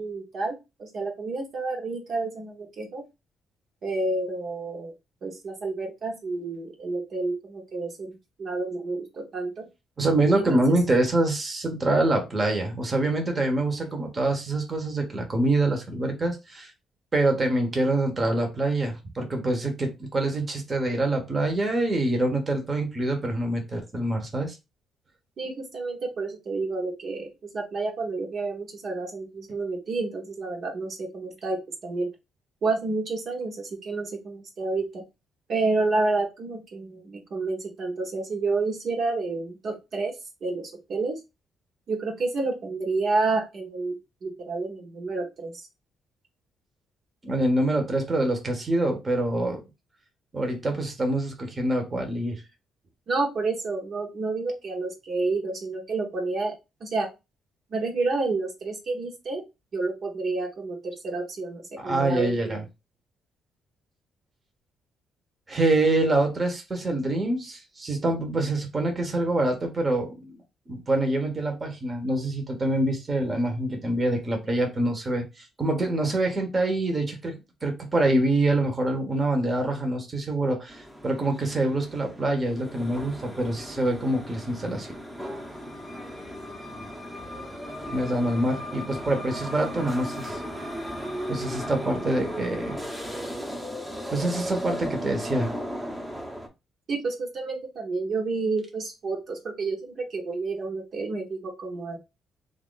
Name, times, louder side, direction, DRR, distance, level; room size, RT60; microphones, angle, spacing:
voice 1, 0.0-3.0 3.8-4.9 5.2-8.1 8.4-9.6 10.4-10.8 25.4-32.1 32.6-35.0 35.5-40.1 40.4-41.2 41.9-45.6 53.1-56.5 56.8-57.1 57.7-59.4 59.7-62.6 96.9-102.0, right 3 dB, 55° right, 1 dB, 1.0 m, -29 dB
voice 2, 10.0-16.7 17.1-24.6 47.2-49.6 50.3-52.4 61.8-62.6 65.5-70.2 70.7-77.4 77.6-84.9 87.9-90.4 91.3-92.8 94.1-95.5, right 2 dB, 30° right, 3 dB, 1.0 m, -25 dB
sound 1, 80.7-96.5, equal, 5° right, 0.9 m, -36 dB
2.9 x 2.5 x 3.8 m, 0.25 s
cardioid pair, 90°, 0 cm